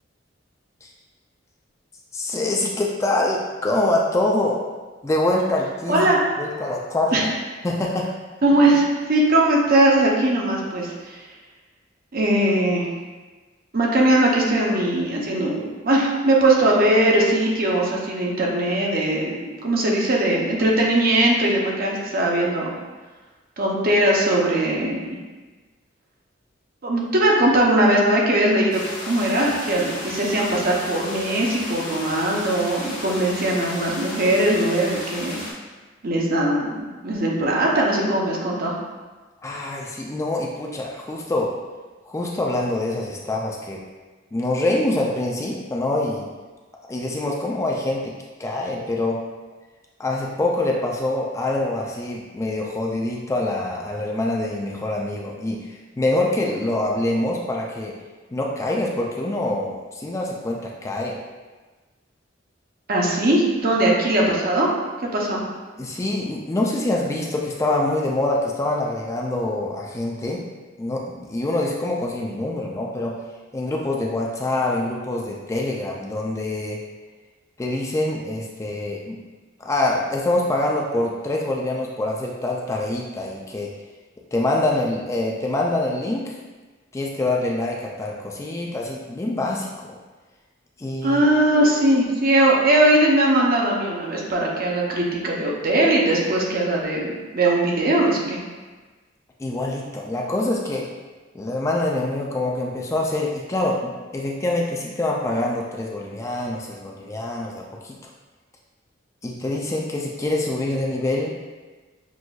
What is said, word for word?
Ceci, ¿qué tal? ¿Cómo va todo? De vuelta aquí, de Hola, vuelta a la charla. ¿cómo es? Sí, ¿cómo estás? Aquí nomás, pues, eh, macaneando, aquí estoy en mi, haciendo, ay, me he puesto a ver sitios así de internet, de, ¿cómo se dice? De entretenimiento y de macán, estaba viendo tonteras sobre, tú me has contado una vez, ¿no? Que habías leído que, ¿cómo era? Que, al- que se hacían pasar por Messi, por Ronaldo, y convencían a unas mujeres, ¿no? De que les dan, les den plata, no sé cómo me has contado. Ay, sí, no, y pucha, justo, justo hablando de esas estafas que nos reímos al principio, ¿no? Y, y decimos, ¿cómo hay gente que cae? Pero hace poco le pasó algo así medio jodidito a la, a la hermana de mi mejor amigo. Y mejor que lo hablemos para que no caigas, porque uno sin darse cuenta cae. ¿Ah, sí? ¿Dónde aquí le ha pasado? ¿Qué pasó? Sí, no sé si has visto que estaba muy de moda, que estaban agregando a gente, ¿no? Y uno dice, ¿cómo consigue mi número, no? Pero en grupos de WhatsApp, en grupos de Telegram, donde te dicen, este, ah, estamos pagando por tres bolivianos por hacer tal tareita y que te mandan el, eh, te mandan el link, tienes que darle like a tal cosita, así, bien básico. Y Ah, sí, sí, he, he oído y me han mandado a mí una vez para que haga crítica de hotel y después que haga de, vea un video, no sé qué. igualito. La cosa es que la hermana de mi amigo como que empezó a hacer, y claro, efectivamente sí te van pagando tres bolivianos, seis bolivianos, a poquito. Y te dicen que si quieres subir de nivel,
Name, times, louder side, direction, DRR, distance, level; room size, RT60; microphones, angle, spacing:
voice 1, 2.1-4.6 5.0-6.1 6.4-7.3 7.6-8.1 39.4-41.5 42.1-43.8 44.3-46.3 46.9-48.1 48.4-49.2 50.0-57.9 58.3-61.2 65.8-70.4 70.8-73.2 73.5-76.8 77.6-79.2 79.6-83.7 84.3-86.3 86.9-89.9 90.8-91.2 99.4-100.9 101.3-108.0 109.2-111.3, left 2 dB, 15° left, -2 dB, 0.3 m, -25 dB
voice 2, 5.9-6.2 7.1-7.2 8.4-11.2 12.1-12.9 13.7-22.7 23.6-25.2 26.8-35.4 36.0-36.7 37.0-38.7 62.9-64.7 65.1-65.4 91.0-98.4, right 1 dB, 50° right, -2 dB, 0.7 m, -20 dB
sound 1, 28.7-35.5, left 2 dB, 40° left, 1.0 m, -34 dB
6.0 x 2.5 x 2.3 m, 1.3 s
head